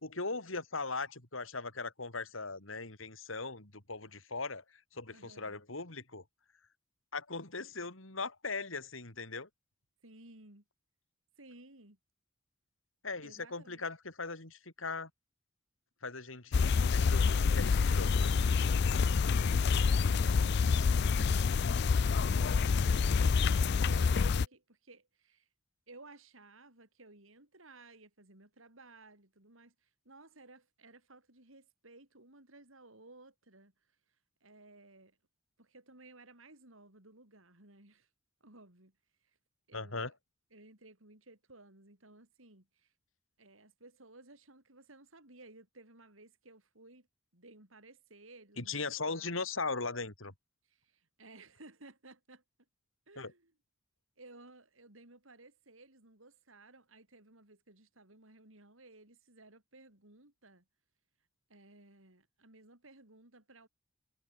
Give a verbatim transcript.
O que eu ouvia falar, tipo, que eu achava que era conversa, né, invenção do povo de fora sobre Uhum. funcionário público, aconteceu na pele, assim, entendeu? Sim, sim, É, isso é complicado exatamente. porque faz a gente ficar, faz a gente escroto, se sentir escroto, né? Que- Porque eu achava que eu ia entrar, ia fazer meu trabalho e tudo mais. Nossa, era, era falta de respeito uma atrás da outra. É, porque eu também eu era mais nova do lugar, né? Óbvio. Eu, Aham. eu entrei com vinte e oito anos, então assim, é, as pessoas achando que você não sabia. E teve uma vez que eu fui, dei um parecer, eles E não tinha só os gostaram. dinossauros lá dentro. É. Eu, eu dei meu parecer, eles não gostaram. Aí teve uma vez que a gente estava em uma reunião e eles fizeram a pergunta, é, a mesma pergunta para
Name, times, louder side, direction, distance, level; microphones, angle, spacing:
voice 1, 0.0-4.6 4.9-6.2 7.1-9.5 13.0-15.1 16.0-18.3 39.7-40.1 48.6-50.3 53.2-53.3, left 3 dB, 75° left, 3.9 m, -39 dB
voice 2, 5.1-5.6 10.0-10.6 11.4-12.0 13.2-13.9 20.1-23.1 23.6-25.5 25.9-33.7 34.4-35.2 35.6-38.1 38.4-39.0 39.2-39.4 39.7-40.1 40.5-42.9 43.4-47.1 47.3-49.5 50.6-52.4 53.1-53.5 54.2-60.6 61.5-63.7, right 2 dB, 80° right, 5.5 m, -57 dB
sound 1, 16.5-24.4, left 5 dB, 55° left, 0.4 m, -27 dB
head